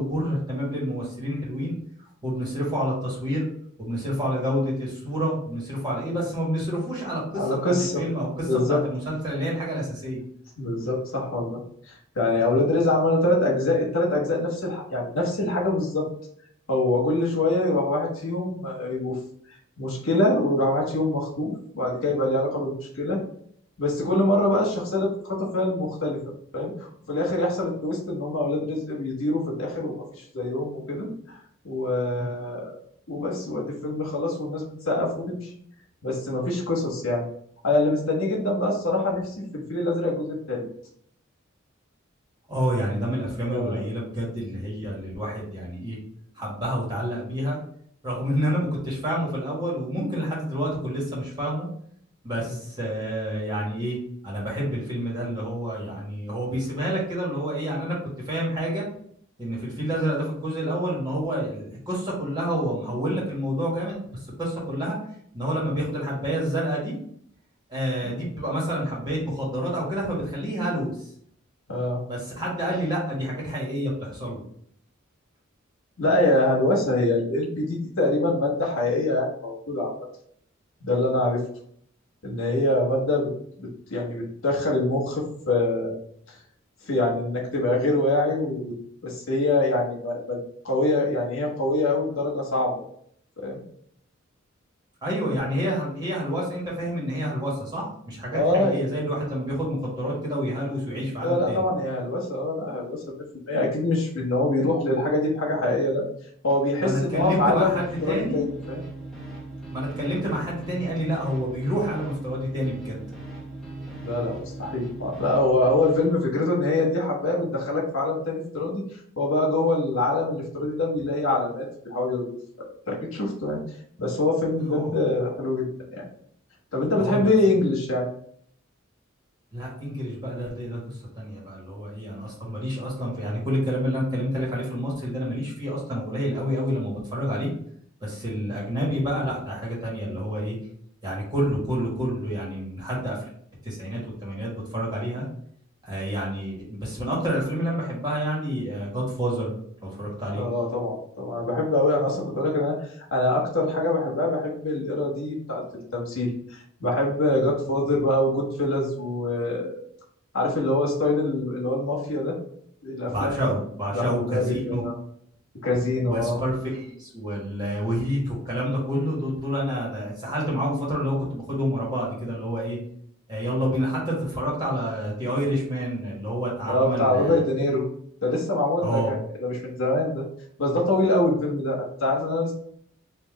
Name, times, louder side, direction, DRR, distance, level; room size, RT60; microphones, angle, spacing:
voice 1, 0.0-1.7 2.2-3.5 3.8-10.2 32.2-32.3 42.5-46.0 46.3-47.6 48.0-51.7 52.2-54.0 54.2-58.0 58.2-58.8 59.4-65.0 65.3-66.9 67.7-71.1 72.1-74.4 95.0-101.6 106.8-108.4 109.7-113.0 124.6-124.9 127.0-127.6 129.5-137.5 138.0-140.6 141.0-143.2 143.6-145.3 145.8-149.5 149.8-150.4 163.0-164.8 166.0-172.8 173.3-177.4 178.8-179.1, equal, 20° right, -5 dB, 1.5 m, -28 dB
voice 2, 7.3-8.0 8.4-8.8 10.6-11.6 11.9-16.1 16.7-19.2 19.8-23.2 23.8-26.2 26.5-26.7 27.1-30.0 30.3-31.1 31.6-32.7 33.1-35.4 36.0-37.2 37.6-40.7 43.5-43.8 52.4-52.5 71.7-72.0 76.0-79.9 80.8-81.4 82.2-83.3 83.6-86.0 86.9-88.7 89.0-90.4 90.6-92.8 93.4-93.6 98.3-98.8 101.2-103.0 103.5-106.0 106.4-108.8 114.0-118.8 119.2-122.2 122.6-123.6 124.0-125.7 125.9-126.1 126.7-128.1 138.4-138.5 150.3-155.6 155.9-159.7 160.3-162.4 162.8-163.4 163.9-164.9 165.6-166.4 176.7-177.8 178.2-180.2 180.6-182.5, left 2 dB, 80° left, -2 dB, 1.2 m, -24 dB
sound 1, 106.6-116.2, right 2 dB, ahead, 0.8 m, -39 dB
3.5 x 2.7 x 3.7 m, 0.64 s
head